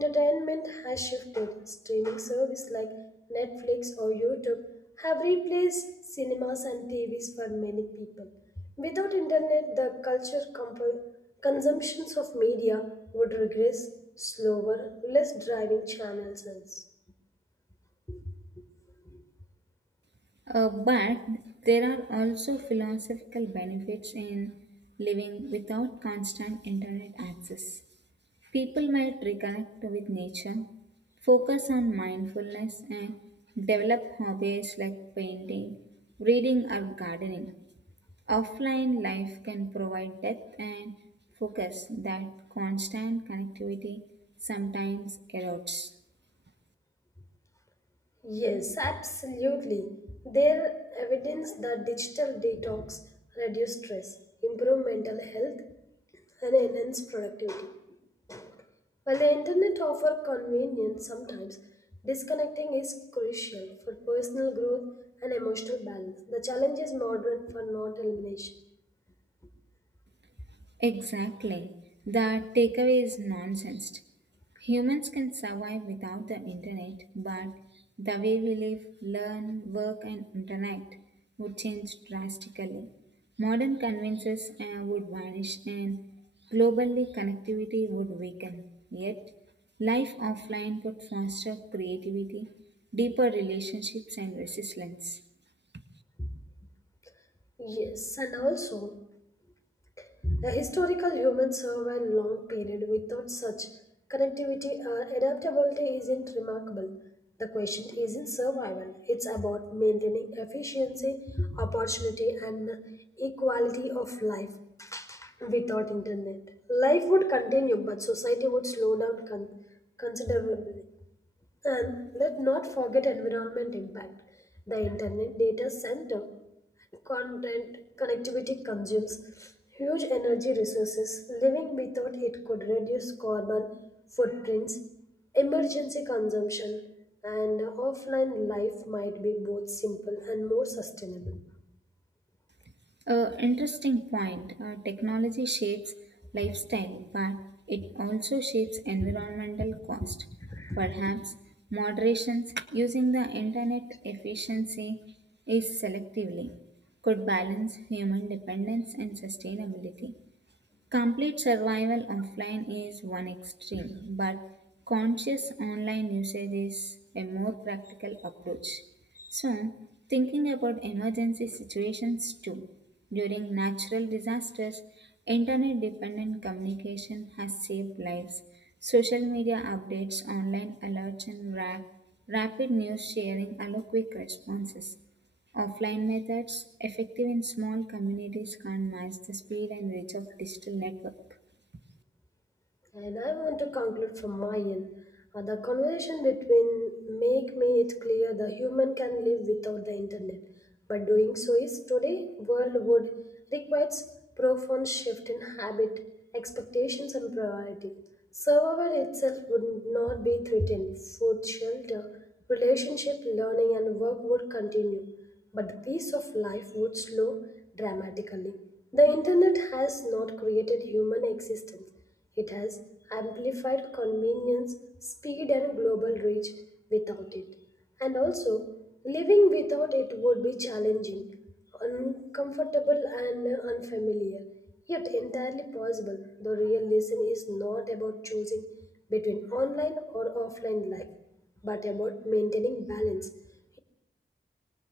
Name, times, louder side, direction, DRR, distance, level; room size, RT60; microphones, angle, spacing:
voice 1, 0.0-2.9 3.3-4.6 5.0-8.3 8.8-11.0 11.4-12.9 13.1-13.9 14.2-16.8 18.1-18.2 19.1-19.2 48.2-49.9 50.2-53.0 53.3-54.1 54.4-55.6 56.4-57.7 58.3-58.5 59.1-61.6 62.0-64.9 65.2-68.5 96.2-96.3 97.6-99.0 100.0-103.7 104.1-106.9 107.4-112.8 113.2-114.5 114.8-116.4 116.7-119.5 120.0-120.8 121.6-124.1 124.7-126.3 127.1-127.7 128.0-133.7 134.2-134.8 135.3-136.8 137.2-141.4 149.0-149.1 150.5-150.8 163.7-163.8 169.2-169.3 192.9-194.9 195.3-200.4 200.9-203.1 203.5-204.0 204.4-205.9 206.3-207.9 208.4-212.1 212.5-215.1 215.5-217.4 217.7-218.6 218.9-221.9 222.4-222.8 223.1-224.7 225.2-226.6 226.9-227.5 228.0-228.7 229.0-231.3 231.8-234.4 234.9-238.6 239.1-241.1 241.6-243.3, left 1 dB, 15° left, 7 dB, 4.2 m, -29 dB
voice 2, 20.5-24.6 25.0-27.8 28.5-30.7 31.2-33.2 33.6-35.8 36.2-37.5 38.3-41.0 41.4-44.0 44.4-45.9 70.8-71.7 72.1-74.0 74.6-77.5 78.0-80.9 81.4-82.9 83.4-86.0 86.5-88.6 88.9-89.2 89.8-92.5 92.9-95.2 143.1-145.9 146.3-147.4 147.7-150.2 150.8-151.3 151.7-155.0 155.5-156.5 157.0-160.1 160.9-164.4 164.9-168.8 169.3-169.7 170.1-172.7 173.1-178.3 178.8-181.9 182.3-184.9 185.5-191.1, right 2 dB, 55° right, 8 dB, 1.9 m, -31 dB
26.0 x 24.5 x 8.2 m, 0.81 s
wide cardioid pair, 40°, 21 cm